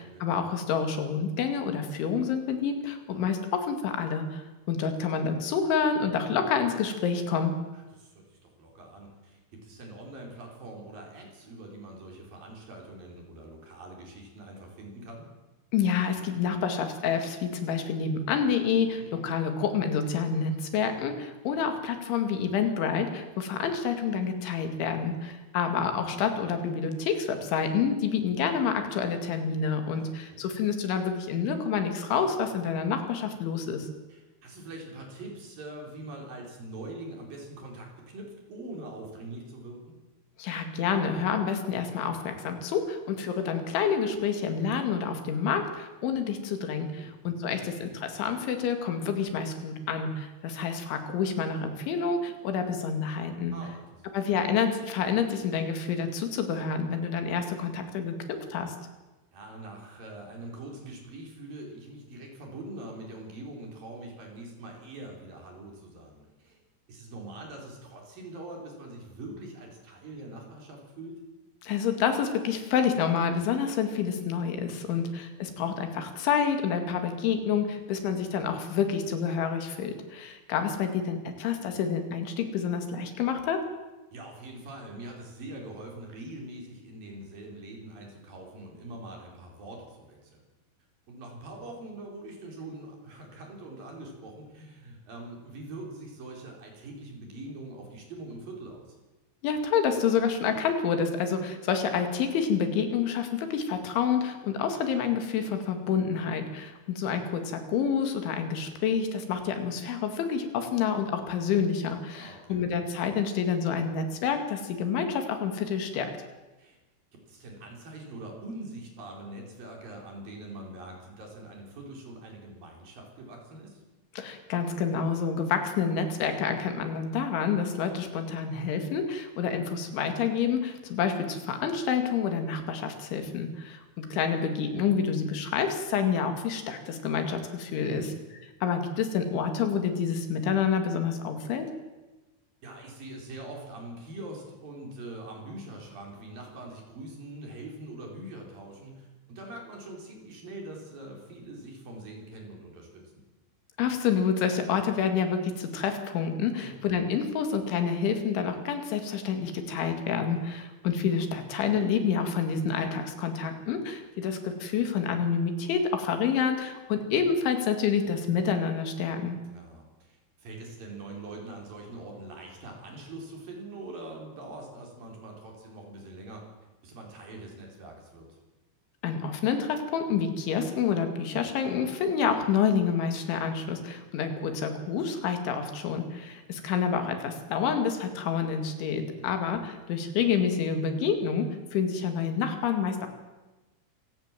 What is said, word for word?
Aber auch historische Rundgänge oder Führungen sind beliebt und meist offen für alle. Und dort kann man dann zuhören und auch locker ins Gespräch kommen. Ja, das hört sich doch locker an. Gibt es denn Online-Plattformen oder Apps, über die man solche Veranstaltungen oder lokale Geschichten einfach finden kann? Ja, es gibt Nachbarschafts-Apps wie zum Beispiel nebenan punkt de, lokale Gruppen in sozialen Netzwerken oder auch Plattformen wie Eventbrite, wo Veranstaltungen dann geteilt werden. Aber auch Stadt- oder Bibliothekswebseiten, die bieten gerne mal aktuelle Termine und so findest du dann wirklich in null Komma nix raus, was in deiner Nachbarschaft los ist. Hast du vielleicht ein paar Tipps, äh, wie man als Neuling am besten Kontakte knüpft, ohne aufdringlich zu wirken? Ja, gerne. Hör am besten erstmal aufmerksam zu und führe dann kleine Gespräche im Laden oder auf dem Markt, ohne dich zu drängen. Und so echtes Interesse am Viertel kommt wirklich meist gut an. Das heißt, frag ruhig mal nach Empfehlungen oder Besonderheiten. Ah, Aber wie interessant. erinnert, verändert sich denn dein Gefühl, dazuzugehören, wenn du dann erste Kontakte geknüpft hast? Ja, nach äh, einem kurzen Gespräch fühle ich mich direkt verbundener mit der Umgebung und traue mich beim nächsten Mal eher wieder Hallo zu sagen. Ist es normal, dass es trotzdem dauert, bis man sich wirklich als Teil der Nachbarschaft fühlt? Also das ist wirklich völlig normal, besonders wenn vieles neu ist. Und es braucht einfach Zeit und ein paar Begegnungen, bis man sich dann auch wirklich zugehörig fühlt. Gab es bei dir denn etwas, das dir den Einstieg besonders leicht gemacht hat? Ja, auf jeden Fall. Mir hat es sehr geholfen, regelmäßig in denselben Läden einzukaufen und immer mal ein paar Worte zu wechseln. Und nach ein paar Wochen, da wurde ich dann schon erkannt und angesprochen. Ähm, wie wirken sich solche alltäglichen Begegnungen auf die Stimmung im Viertel aus? Ja, toll, dass du sogar schon erkannt wurdest. Also solche alltäglichen Begegnungen schaffen wirklich Vertrauen und außerdem ein Gefühl von Verbundenheit. Und so ein kurzer Gruß oder ein Gespräch, das macht die Atmosphäre wirklich offener und auch persönlicher. Ah, Und okay. mit der Zeit entsteht dann so ein Netzwerk, das die Gemeinschaft auch im Viertel stärkt. Gibt es denn Anzeichen oder unsichtbare Netzwerke, an denen man merkt, dass in einem Viertel schon eine Gemeinschaft gewachsen ist? Ganz genau, so gewachsene Netzwerke erkennt man dann daran, dass Leute spontan helfen oder Infos weitergeben, zum Beispiel zu Veranstaltungen oder Nachbarschaftshilfen. Und kleine Begegnungen, wie du sie beschreibst, zeigen ja auch, wie stark das Gemeinschaftsgefühl ist. Aber gibt es denn Orte, wo dir dieses Miteinander besonders auffällt? Ja, ich sehe es sehr oft am Kiosk und äh, am Bücherschrank, wie Nachbarn sich grüßen, helfen oder Bücher tauschen. Und da merkt man schon ziemlich schnell, dass äh, viele sich vom Sehen kennen und unterstützen. Absolut, solche Orte werden ja wirklich zu Treffpunkten, wo dann Infos und kleine Hilfen dann auch ganz selbstverständlich geteilt werden. Und viele Stadtteile leben ja auch von diesen Alltagskontakten, die das Gefühl von Anonymität auch verringern und ebenfalls natürlich das Miteinander stärken. Ja. Fällt es denn neuen Leuten an solchen Orten leichter, Anschluss zu finden oder dauert das manchmal trotzdem noch ein bisschen länger, bis man Teil des Netzwerkes wird? An offenen Treffpunkten wie Kiosken oder Bücherschränken finden ja auch Neulinge meist schnell Anschluss und ein kurzer Gruß reicht da oft schon. Es kann aber auch etwas dauern, bis Vertrauen entsteht, aber durch regelmäßige Begegnungen fühlen sich ja neue Nachbarn meist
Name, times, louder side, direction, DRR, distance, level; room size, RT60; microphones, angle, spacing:
voice 1, 0.0-7.5 15.7-33.9 40.4-46.9 47.3-53.6 54.1-58.8 71.6-83.6 99.4-116.1 124.2-138.1 138.6-141.7 153.8-169.4 179.0-193.1, left 6 dB, 85° left, 7 dB, 4.6 m, -28 dB
voice 2, 7.7-15.3 19.0-19.1 26.1-26.2 29.9-30.5 34.1-39.9 47.0-47.1 53.5-54.0 59.3-66.6 66.9-71.2 74.9-75.1 84.1-90.4 91.1-99.0 112.1-112.7 116.6-116.8 117.1-123.8 137.8-138.2 142.6-153.2 156.6-156.8 160.3-160.4 169.4-176.5 176.8-178.4 189.2-189.4, right 2 dB, 50° right, 1 dB, 6.0 m, -43 dB
26.5 x 16.5 x 7.6 m, 1.1 s
omnidirectional pair, 5.3 m